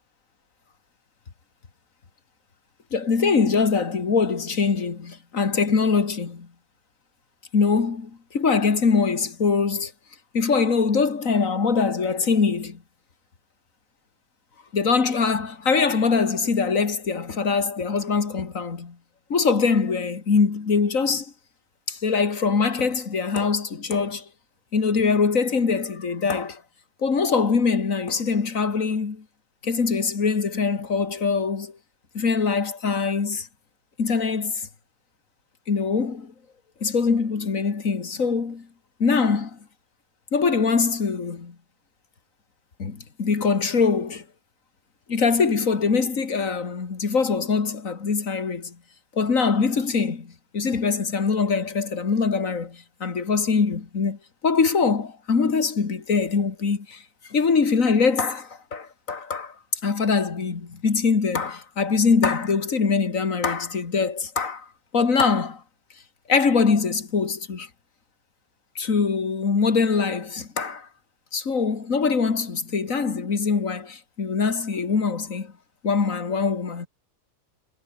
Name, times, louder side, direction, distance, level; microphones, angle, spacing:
voice 1, 2.9-6.5 7.5-9.9 10.3-12.8 14.7-19.0 19.3-21.3 21.9-24.3 24.7-26.6 27.0-29.2 29.6-31.8 32.1-33.5 34.0-34.7 35.7-36.3 36.8-38.7 39.0-39.6 40.3-41.6 42.8-44.2 45.1-48.8 49.2-54.2 54.4-57.0 57.3-59.5 59.8-64.7 64.9-65.6 66.3-67.7 68.8-70.9 71.3-75.5 75.8-76.9, left 5 dB, 75° left, 2.6 m, -23 dB
omnidirectional pair, 1.4 m